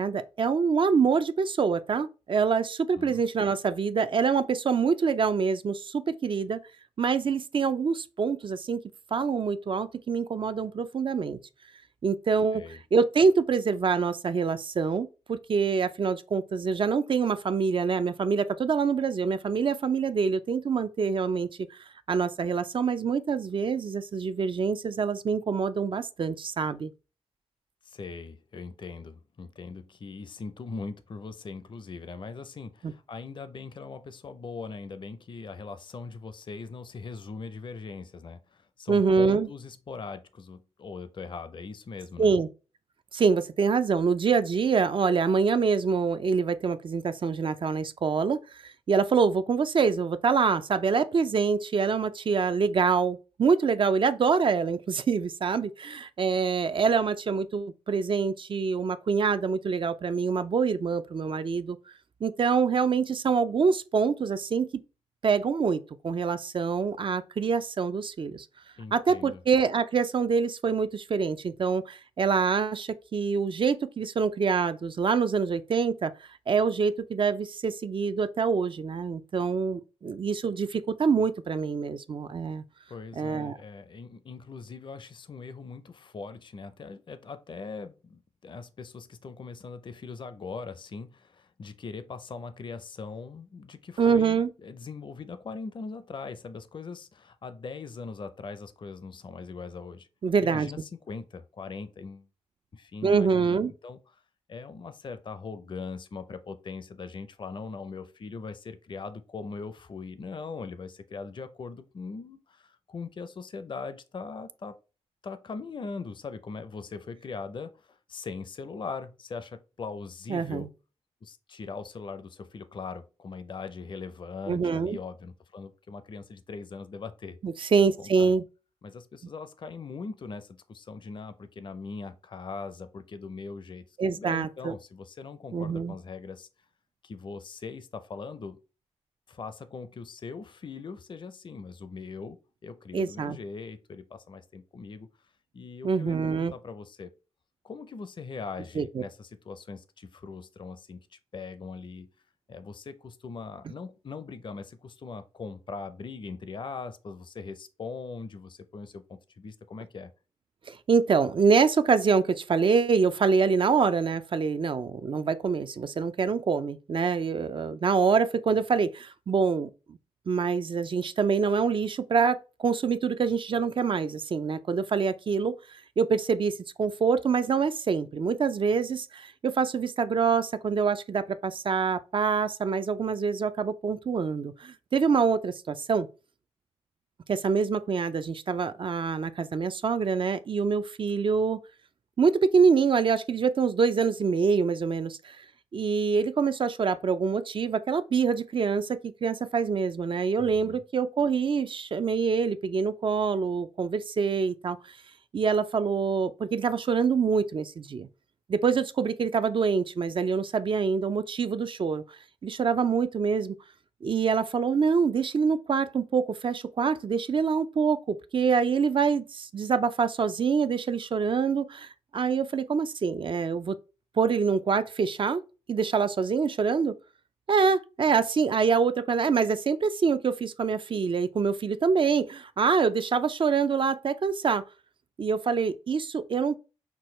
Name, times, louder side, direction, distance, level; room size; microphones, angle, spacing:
voice 1, 0.0-6.6 7.0-8.8 9.1-11.4 12.0-12.6 12.9-21.5 22.1-26.9 32.8-32.9 38.9-39.5 42.2-42.5 43.1-61.8 62.2-64.7 65.2-68.5 68.9-76.1 76.5-82.6 83.2-83.6 94.0-94.5 100.2-100.7 103.0-103.7 120.3-120.7 124.5-125.0 127.4-128.4 134.0-134.8 135.5-135.9 142.9-143.4 145.8-146.5 148.8-149.0 160.7-169.7 170.3-186.1 187.3-191.6 192.2-195.4 195.7-204.8 205.3-208.1 208.5-212.0 212.4-213.5 214.0-223.8 224.2-225.4 225.7-227.0 227.5-234.6 235.2-236.6, right 5 dB, 50° right, 0.4 m, -25 dB
voice 2, 27.8-42.3 68.8-69.4 82.9-100.1 100.4-100.8 101.1-102.3 102.7-103.3 103.6-104.0 104.5-114.7 115.2-120.7 121.2-127.4 127.8-128.3 128.8-136.5 137.0-138.6 139.3-142.4 142.6-145.1 145.5-147.2 147.6-152.1 152.5-160.1 200.4-200.8, left 4 dB, 45° left, 0.5 m, -40 dB
6.0 x 2.2 x 3.1 m
cardioid pair, 70°, 11 cm